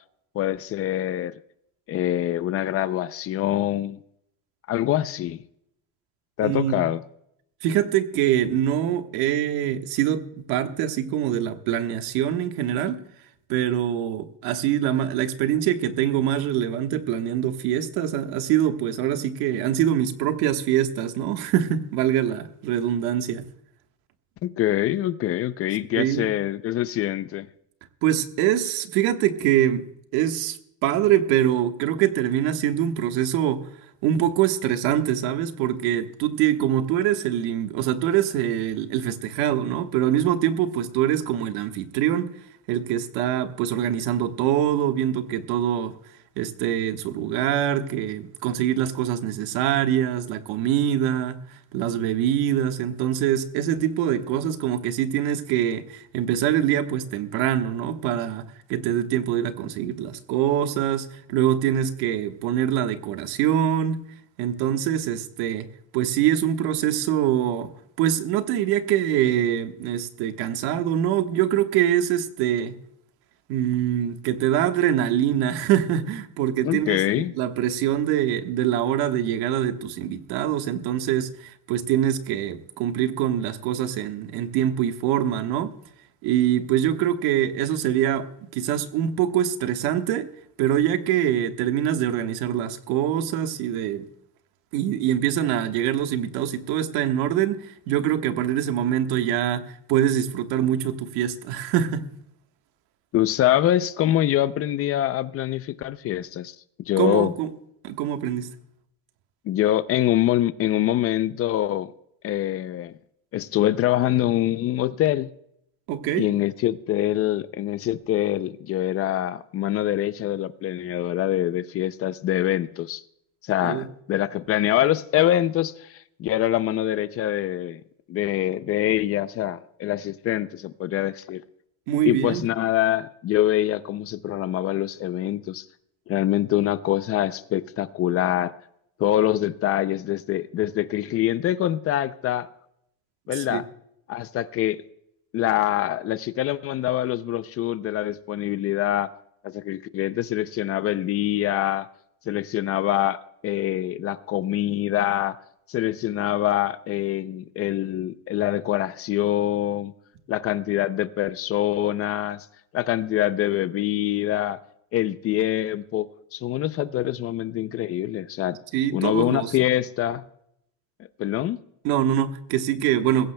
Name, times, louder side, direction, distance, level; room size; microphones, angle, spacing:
voice 1, 0.3-1.4 1.9-4.0 4.7-5.4 6.4-7.0 24.4-27.5 76.7-77.3 103.1-106.6 106.9-107.3 109.5-111.9 112.2-112.9 113.3-115.3 116.2-123.0 123.4-127.8 128.1-131.4 132.1-135.7 136.1-138.5 139.0-142.5 143.3-143.6 144.1-144.8 145.3-149.1 149.4-151.9 152.3-155.4 155.7-159.9 160.3-162.5 162.7-164.6 164.9-168.6 168.9-170.2 171.2-171.6, left 13 dB, 40° left, 0.5 m, -24 dB
voice 2, 6.4-6.8 7.6-13.0 13.5-23.5 26.0-26.3 28.0-29.9 30.1-30.6 30.8-33.7 34.0-42.3 42.7-45.9 46.4-51.4 51.7-64.1 64.4-65.7 65.9-67.7 68.0-72.8 73.5-85.7 86.2-90.3 90.6-94.1 94.7-102.1 107.0-107.5 107.8-108.5 115.9-116.3 123.6-123.9 131.9-132.4 143.3-143.6 168.7-169.5 171.8-173.3, right 11 dB, 75° right, 1.4 m, -24 dB
21.0 x 16.0 x 2.2 m
cardioid pair, 165°, 38 cm